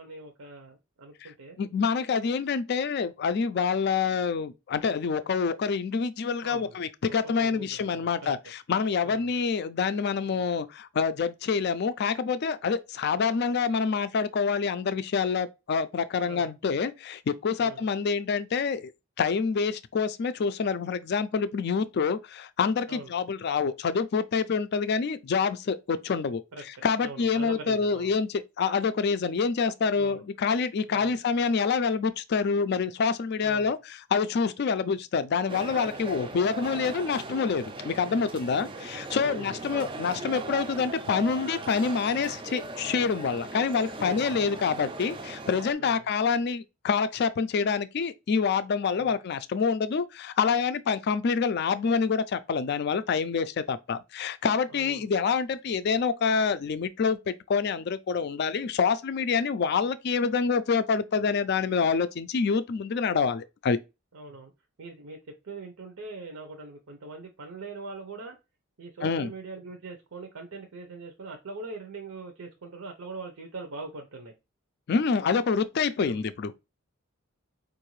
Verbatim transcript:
అని ఒక అనుకుంటే మనకదేంటంటే, అది వాళ్ళ అంటే అది ఒక ఒకరి ఇండివిడ్యుయల్‌గా ఒక అవునవును. ఒక వ్యక్తిగతమైన విషయం ఇండివిడ్యువల్‌గా అన్నమాట. కరెక్టే. మనం ఎవరిని దాన్ని మనము ఆహ్, జడ్జ్ చేయలేము. కాకపోతే అదే సాధారణంగా మనం మాట్లాడుకోవాలి అందరి విషయాల్లో ఆహ్, ప్రకారంగా ఆ! అంటే, ఎక్కువ హ్మ్. శాతం మందేంటంటే టైమ్ వేస్ట్ కోసమే చూస్తున్నారు. ఫర్ ఎగ్జాంపుల్ ఇప్పుడు యూత్ అందరికి అవును. జాబ్‌లు రావు. చదువు పూర్తయిపోయి ఉంటది గానీ, జాబ్స్ వచ్చుండవు. కరెక్టే. కాబట్టి అవును. అదొక ఏమవుతారు? రీజన్. అవును. ఏం చే అ అదొక రీజన్. ఏం చేస్తారు? అవును. ఈ ఖాళీ ఈ ఖాళీ హ్మ్. సమయాన్ని ఎలా వెలబుచ్చుతారు? మరి సోషల్ మీడియాలో అవును. అవి చూస్తూ వెల్లబుచ్చుతారు. దానివల్ల వాళ్ళకి ఉపయోగము లేదు, నష్టము లేదు. మీకర్థమవుతుందా? సో, హ్మ్. నష్టము నష్టం ఎప్పుడవుతదంటే పనుండి పని మానేసి చే చేయడం వల్ల. కానీ వాళ్ళకి పనే లేదు కాబట్టి ప్రెజెంట్ ఆ హ్మ్. కాలాన్ని కాలక్షేపం చేయడానికి ఈ వాడడం వల్ల హ్మ్. వాళ్ళకి నష్టము ఉండదు. అలాగని ప కంప్లీట్‌గా లాభం అని గూడా చెప్పలేం. దానివల్ల టైమ్ వేస్టే తప్ప. కాబట్టి హ్మ్. ఇది ఎలా అంటే ఏదైనా ఒక లిమిట్‌లో పెట్టుకొని అందరూ కూడా ఉండాలి. సోషల్ మీడియాని వాళ్ళకి ఏ విధంగా ఉపయోగపడుతదనే దాని మీద ఆలోచించి యూత్ ముందుకు నడవాలి. అది. అవునవును. మీరు మీరు చెప్పేది వింటుంటే నాకోటని కొంతమంది పని లేని వాళ్ళు గూడా ఈ హ్మ్. సోషల్ మీడియాని యూజ్ చేసుకొని కంటెంట్ క్రియేషన్ చేసుకొని అట్లా గూడా ఎర్నింగ్ చేసుకుంటున్నారు. అట్లా గూడా వాళ్ళ జీవితాలు బాగుపడుతున్నాయి. హ్మ్. అదొక హ్మ్. వృత్తయిపోయిందిప్పుడు.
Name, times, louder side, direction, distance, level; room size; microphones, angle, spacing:
voice 1, 0.0-1.6 6.4-6.8 7.1-8.3 9.0-9.3 16.2-16.5 17.6-17.9 22.9-23.1 26.5-26.6 27.0-28.2 29.9-30.2 30.9-31.2 33.4-33.7 38.5-38.9 39.2-39.6 44.0-44.4 45.8-46.1 48.9-49.1 54.7-55.0 64.1-64.5 64.8-65.2 65.4-68.4 68.8-74.3 76.0-76.2, right 3 dB, 85° right, 0.7 m, -42 dB
voice 2, 1.6-18.9 19.2-26.4 26.8-63.8 69.0-69.3 74.9-76.5, left 5 dB, 50° left, 0.3 m, -27 dB
sound 1, 35.5-45.7, right 2 dB, 25° right, 0.4 m, -38 dB
4.6 x 2.5 x 3.0 m
head